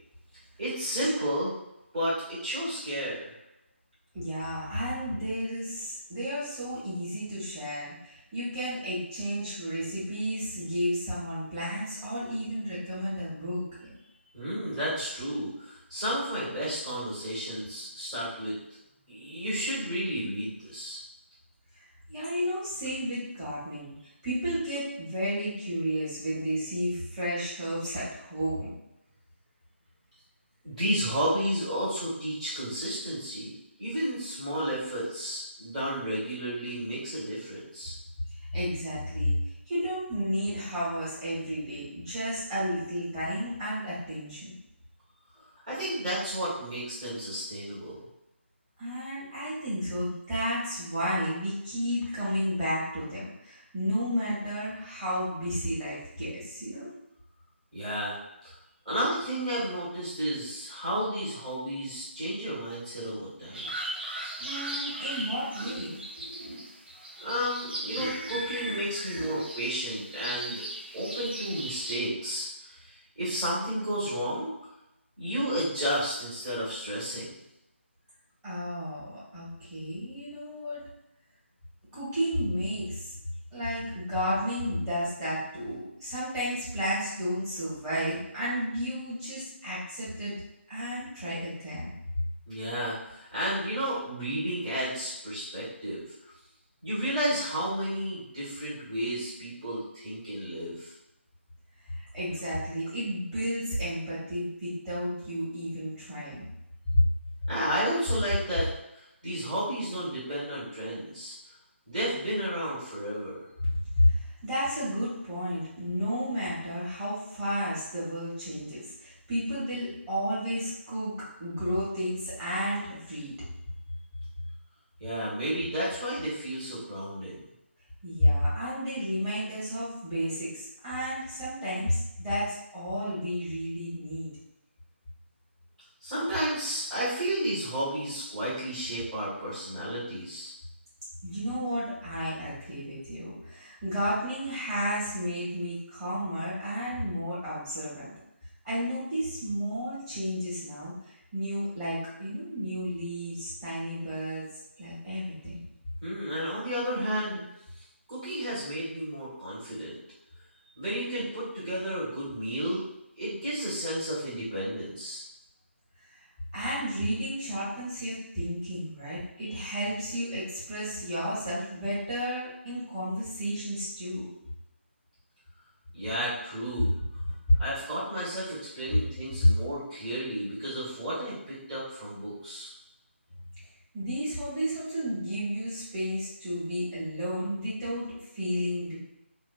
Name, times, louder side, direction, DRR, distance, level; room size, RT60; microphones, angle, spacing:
voice 1, 0.6-1.5 1.9-3.3 14.3-18.5 19.1-21.0 30.6-38.0 45.6-48.0 57.7-58.2 58.4-58.6 58.8-63.7 65.6-65.8 66.2-66.6 67.2-70.6 70.9-74.5 75.2-77.3 92.5-96.0 96.8-100.9 107.5-108.7 108.9-111.3 111.9-113.4 125.0-127.4 136.0-140.5 156.0-157.4 158.1-159.9 160.7-162.8 163.2-165.2 175.9-176.9 177.6-182.7, equal, 30° right, -12 dB, 1.3 m, -32 dB
voice 2, 4.1-13.9 22.1-23.9 24.2-28.7 38.5-39.3 39.7-44.5 48.8-56.9 64.4-66.0 78.4-80.8 81.9-83.1 83.5-90.4 90.7-91.9 101.9-106.4 106.9-107.0 113.9-123.3 128.0-134.3 141.2-148.1 148.6-154.4 154.8-155.6 166.5-174.3 177.5-177.6 183.9-189.0, equal, 10° right, -12 dB, 0.9 m, -32 dB
sound 1, 63.5-72.0, right 1 dB, 50° right, 0.6 m, -38 dB
2.8 x 2.0 x 2.3 m, 0.87 s
figure-of-eight pair, 155°, 7 cm